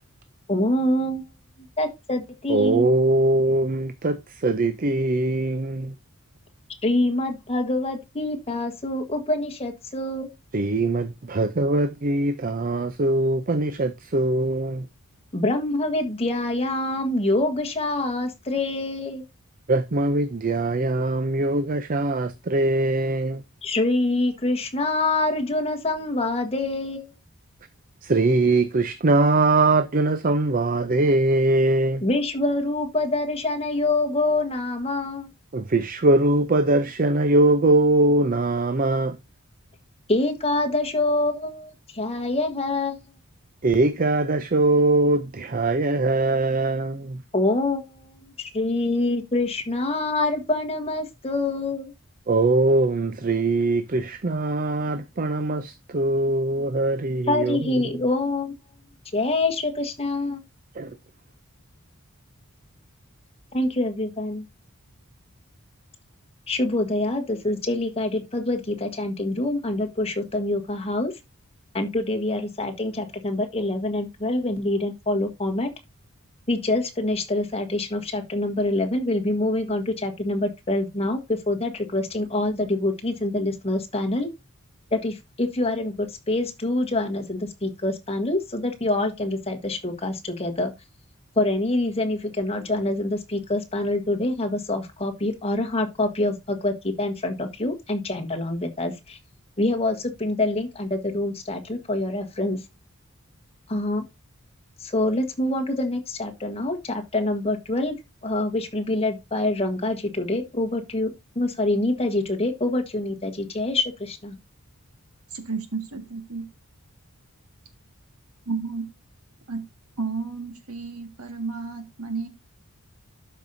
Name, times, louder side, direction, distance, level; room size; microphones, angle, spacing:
voice 1, 0.5-1.2 1.8-2.9 6.8-10.3 15.3-19.2 23.6-27.1 32.0-35.3 40.1-43.0 47.3-51.9 57.3-58.5 59.1-60.4 63.5-64.4 66.5-71.1 71.7-75.7 76.5-84.3 84.9-90.7 91.4-99.2 99.6-102.6 103.7-104.0 104.8-107.9 108.2-114.4, left 2 dB, 25° left, 1.4 m, -25 dB
voice 2, 2.5-5.9 10.5-14.9 19.7-23.4 28.0-32.0 35.5-39.2 43.6-47.2 52.3-57.8 60.8-60.9, right 2 dB, 40° right, 0.6 m, -22 dB
voice 3, 115.3-116.5 118.5-118.9 119.5-119.6 120.0-122.3, right 4 dB, 85° right, 1.8 m, -32 dB
12.5 x 5.4 x 2.7 m
head